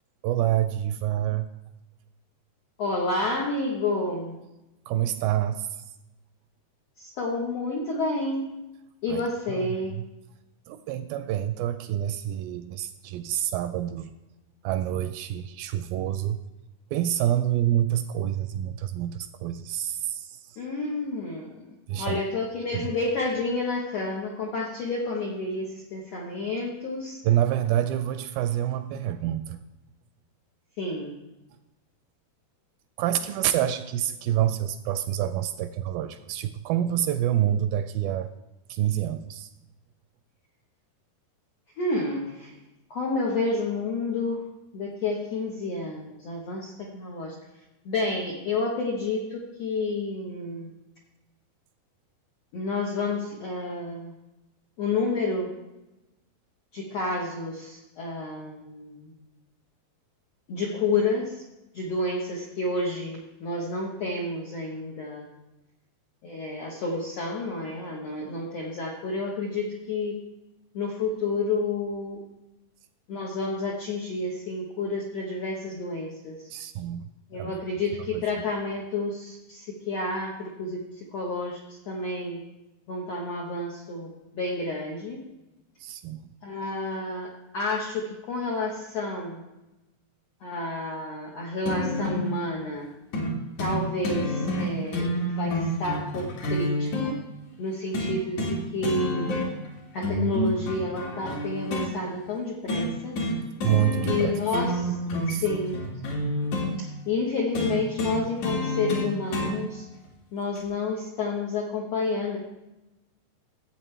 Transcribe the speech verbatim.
Olá, diva. Olá, amigo. Como estás? Estou muito bem. E Ai, que bom. você? Tô bem também. Tô aqui nesse, nesse dia de sábado à noite, chuvoso, pensando em muitas coisas, em muitas, muitas coisas. Hum, Deixa olha, eu. eu tô aqui mesmo deitadinha na cama. Compartilha comigo aí esses pensamentos. Eu, na verdade, eu vou te fazer uma pergunta. Sim. Quais que você acha que, que vão ser os próximos avanços tecnológicos? Tipo, como você vê o mundo daqui a quinze anos? Hum, como eu vejo o mundo daqui a quinze anos? Avanço tecnológico. Bem, eu acredito que nós vamos. ah, o número de casos ah, de curas de doenças que hoje nós não temos ainda é, a solução, não é? Não, não temos a cura. Eu acredito que no futuro nós vamos atingir assim curas para diversas doenças. Sim, Eu também. acredito que tratamentos psiquiátricos e psicológicos também vão estar um avanço bem grande. Sim. Ah, acho que com relação à, à relação humana, talvez é, vai estar um pouco crítico, no sentido de que a tecnologia ela tá, tem avançado tão depressa Muito e depressa. nós, sim, infelizmente nós enquanto seres humanos, nós não estamos acompanhando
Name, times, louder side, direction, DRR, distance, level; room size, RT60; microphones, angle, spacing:
voice 1, 0.2-1.5 4.9-5.7 9.1-9.2 9.5-10.0 10.7-14.1 14.6-16.4 16.9-20.6 21.9-22.2 22.7-22.9 27.2-29.6 33.0-38.3 38.7-39.5 76.5-77.1 77.3-77.6 78.1-78.2 85.8-86.3 103.6-104.4 104.9-105.4, right 11 dB, 80° right, 10 dB, 2.2 m, -27 dB
voice 2, 2.8-4.4 7.0-8.5 9.0-9.9 20.6-21.5 22.0-27.2 30.8-31.1 41.8-42.5 42.9-44.4 44.7-47.4 47.8-50.7 52.5-54.1 54.8-55.5 56.7-59.1 60.5-61.4 61.7-65.3 66.2-70.2 70.7-72.2 73.1-76.5 77.3-82.4 82.9-85.2 86.4-89.4 90.4-92.9 93.6-97.1 97.6-99.3 99.9-103.2 104.0-105.0 105.3-105.8 106.8-109.8 110.3-112.4, left 3 dB, 75° left, -2 dB, 1.5 m, -30 dB
sound 1, 91.7-92.3 93.1-93.3 93.6-93.8 94.0-97.1 97.9-98.6 98.8-99.7 100.0-101.9 102.7-102.9 103.2-103.4 103.6-104.3 104.5-106.7 107.5-109.5 110.6-110.7, left 1 dB, 55° left, 2.8 m, -28 dB
14.0 x 8.3 x 3.2 m, 1.0 s
omnidirectional pair, 4.5 m